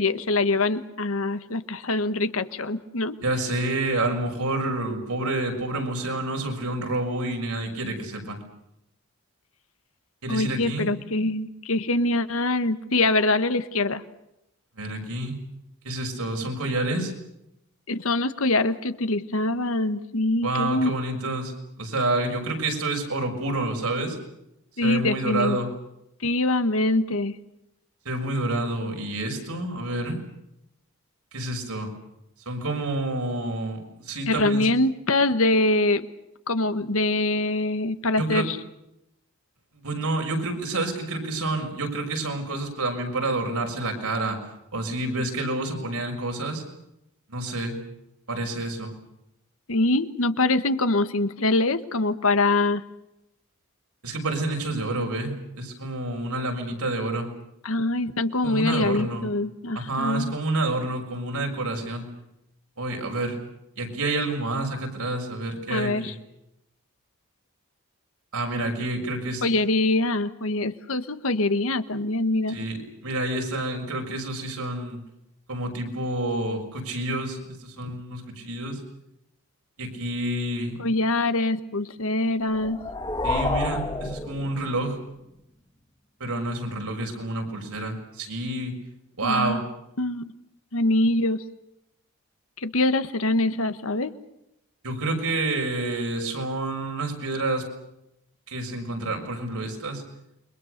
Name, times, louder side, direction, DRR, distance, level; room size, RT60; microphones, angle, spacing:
voice 1, 0.0-3.2 10.3-14.0 17.9-20.9 24.8-25.6 26.2-27.3 34.3-36.1 36.5-38.6 49.7-52.8 57.6-60.3 65.7-66.1 69.4-72.6 77.8-77.9 80.8-82.8 89.2-89.6 90.0-90.3 90.7-91.4 92.6-94.1, left 2 dB, 75° left, 11 dB, 1.4 m, -24 dB
voice 2, 3.2-8.4 10.2-10.9 14.8-15.4 15.8-17.1 20.4-24.2 24.8-25.7 28.0-30.2 31.3-31.9 32.5-34.7 38.2-38.5 39.7-44.4 44.7-46.6 47.3-47.8 48.3-48.9 54.0-57.3 58.4-59.3 59.7-62.1 62.8-63.4 63.8-66.1 68.3-69.4 72.5-75.0 75.5-78.8 79.8-80.8 83.2-85.0 86.2-88.8 89.2-89.6 94.8-97.7 98.5-100.0, right 2 dB, 90° right, 3 dB, 6.3 m, -28 dB
sound 1, 82.5-85.1, left 2 dB, 20° left, 1.4 m, -29 dB
29.0 x 23.5 x 6.7 m, 0.84 s
head